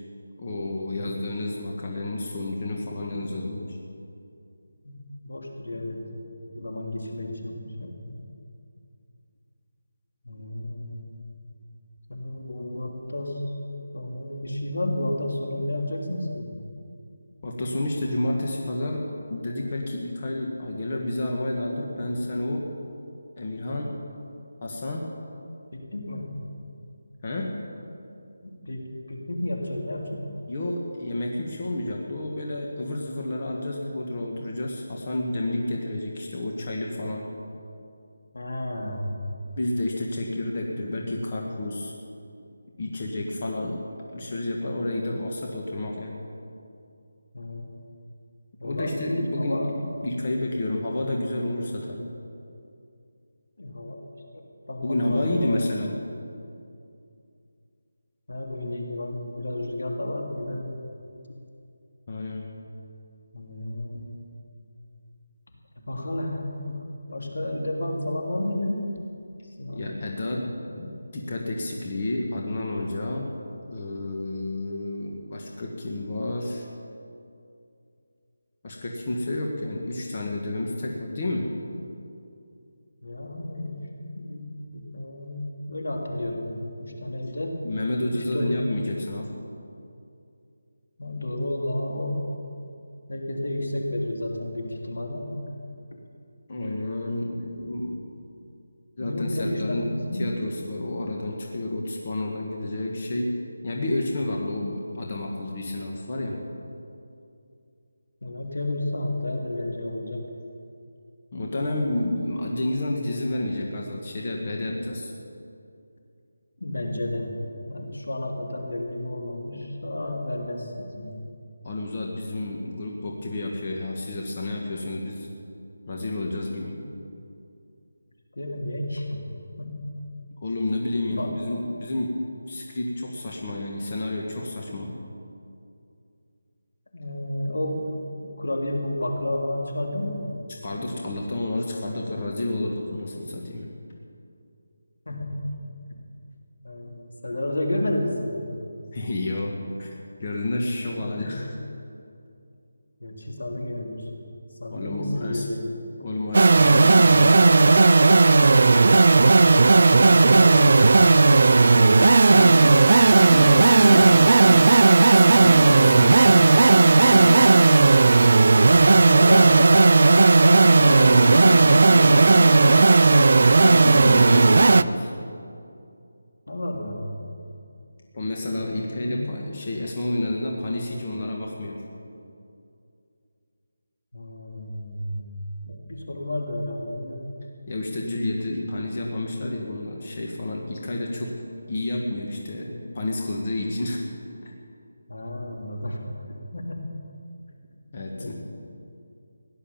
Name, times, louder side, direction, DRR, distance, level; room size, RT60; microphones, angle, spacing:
voice 1, 0.4-3.8 5.7-5.9 6.5-6.7 12.5-12.9 17.4-22.7 23.4-23.9 24.6-25.0 27.2-27.5 30.5-37.2 39.6-41.9 42.8-43.8 44.1-46.2 48.6-49.6 50.0-52.1 54.8-55.9 62.1-62.5 69.7-73.3 73.7-76.7 78.6-81.5 87.6-89.3 96.5-98.1 99.0-99.9 100.2-103.3 103.6-106.4 111.3-115.1 121.6-125.3 125.9-126.8 130.4-132.1 132.5-134.9 140.6-143.7 148.9-149.9 150.2-151.5 154.7-155.4 156.0-157.7 161.7-164.7 165.1-167.6 170.6-175.1 178.1-181.8 187.7-191.3 191.7-194.0 194.4-194.5 197.9-198.3, left 1 dB, 30° left, -1 dB, 1.6 m, -30 dB
voice 2, 4.8-6.1 6.6-8.2 10.2-11.2 12.1-13.4 13.9-16.5 25.7-26.3 28.4-30.3 38.3-39.1 47.3-47.8 48.6-49.7 53.6-54.0 54.3-55.6 58.3-60.8 63.3-64.3 65.8-68.9 69.6-69.8 83.0-83.8 84.1-87.6 88.1-88.5 91.0-92.2 93.1-95.3 99.0-100.3 108.2-110.3 116.6-121.1 128.4-129.2 129.6-129.8 131.1-131.3 136.9-140.6 145.1-145.4 146.6-148.5 151.0-151.3 153.0-154.1 154.6-155.7 159.3-161.6 165.8-166.1 168.7-169.7 170.5-170.8 176.5-177.1 178.6-179.3 184.1-185.2 185.6-187.2 195.1-196.8 198.2-198.3, left 1 dB, 80° left, 1 dB, 3.3 m, -31 dB
sound 1, 156.3-174.8, right 3 dB, 50° right, 0.5 m, -15 dB
16.5 x 11.0 x 7.3 m, 2.5 s
figure-of-eight pair, 175°, 0 cm